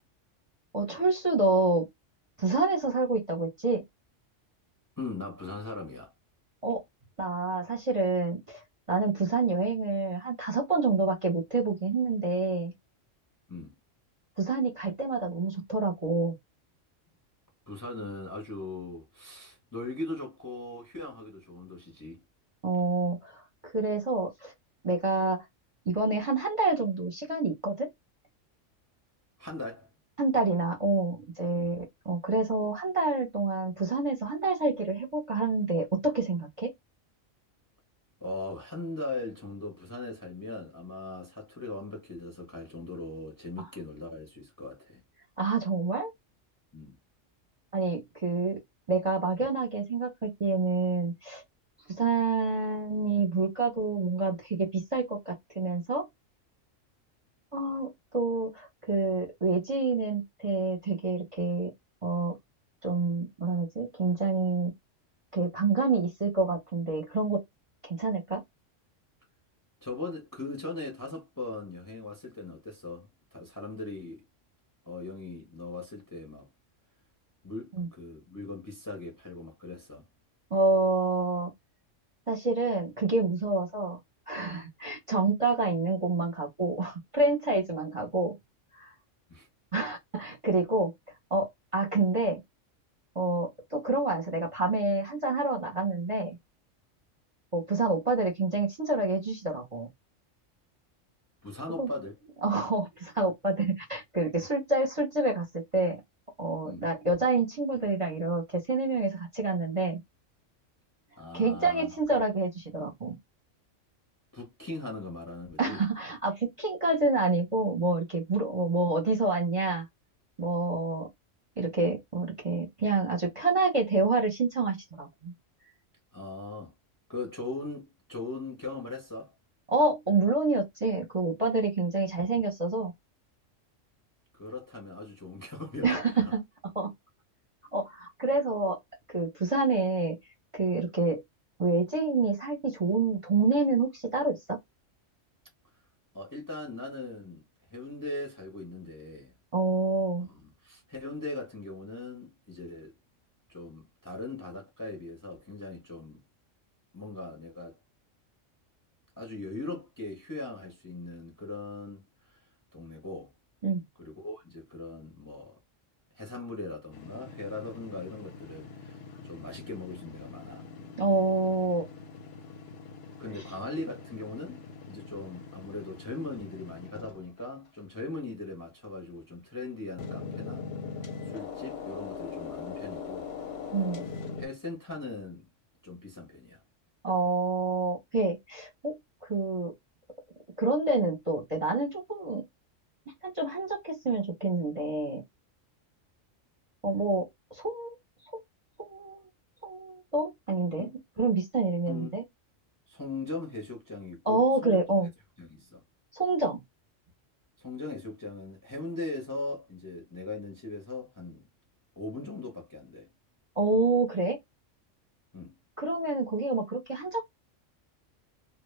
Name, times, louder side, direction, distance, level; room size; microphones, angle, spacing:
voice 1, 0.7-1.9 2.4-3.8 6.6-6.8 7.2-8.6 8.9-12.7 14.4-16.4 22.6-24.5 24.8-25.4 25.9-27.9 30.2-36.7 45.4-46.1 47.7-48.6 48.9-51.4 52.0-56.0 57.5-61.7 62.0-62.3 62.8-64.7 65.3-67.4 67.8-68.4 77.8-77.9 80.5-81.5 82.3-84.0 84.3-88.4 88.8-88.9 89.7-90.9 91.3-92.4 93.1-96.4 97.5-99.9 101.8-101.9 102.4-106.0 106.4-110.0 111.3-113.2 115.6-119.9 120.4-121.1 121.6-125.3 129.7-132.9 135.8-136.4 136.7-136.9 137.7-138.8 139.1-140.2 140.5-141.2 141.6-144.6 149.5-150.3 163.6-163.8 171.0-171.9 183.7-184.0 187.0-189.0 189.3-189.7 190.6-192.4 193.2-195.2 196.8-198.0 198.3-198.4 198.8-199.3 199.6-200.9 201.2-202.2 204.3-205.1 206.1-206.6 213.6-214.4 215.8-217.2, right 3 dB, 35° right, 0.6 m, -28 dB
voice 2, 5.0-6.1 13.5-13.7 17.7-22.2 29.4-29.9 31.6-31.7 38.2-45.0 46.7-47.0 69.8-74.2 74.9-76.5 77.4-80.0 89.3-89.5 101.4-102.2 106.6-106.9 111.2-111.9 114.3-115.8 126.1-126.7 127.1-129.3 134.3-136.3 146.1-147.4 147.7-149.3 150.3-152.9 153.5-156.2 156.9-157.8 159.2-162.4 162.7-163.3 164.0-165.6 166.1-170.7 173.2-181.0 181.2-183.3 184.4-185.5 185.8-186.6 200.8-200.9 201.9-202.2 202.9-204.8 205.4-205.8 207.6-211.5 212.0-213.1 215.3-215.5, left 2 dB, 25° left, 0.5 m, -39 dB
sound 1, 166.9-177.4 180.0-184.5, left 5 dB, 65° left, 0.7 m, -42 dB
2.1 x 2.0 x 3.1 m
omnidirectional pair, 1.3 m